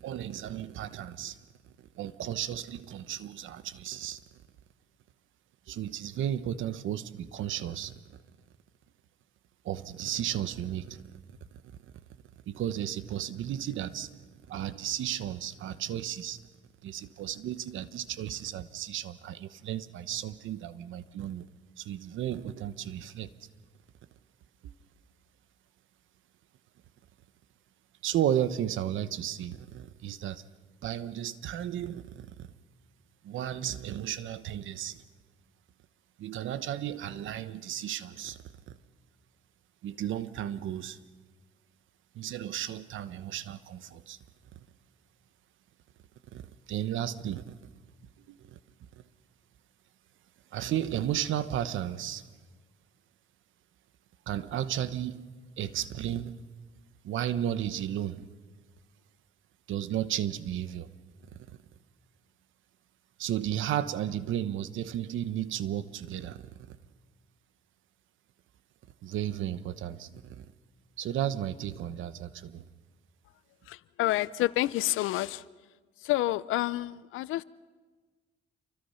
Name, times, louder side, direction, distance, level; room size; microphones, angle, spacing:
voice 1, 0.0-1.4 1.8-4.2 5.7-8.2 9.6-11.0 11.5-11.6 12.5-14.1 14.5-16.4 16.8-21.5 21.8-23.3 24.6-24.7 28.0-30.4 30.8-32.5 33.2-35.0 36.2-38.4 38.7-38.8 39.8-41.0 42.1-44.2 46.3-46.4 46.7-47.7 48.3-48.6 50.5-52.2 54.3-55.3 55.6-56.3 57.0-58.3 59.7-60.9 63.2-66.4 66.7-66.8 69.0-70.4 71.0-72.6, right 11 dB, 80° right, 1.1 m, -34 dB
voice 2, 73.7-75.5 76.0-77.4, left 16 dB, 90° left, 0.6 m, -29 dB
28.5 x 24.0 x 5.8 m
cardioid pair, 90°, 20 cm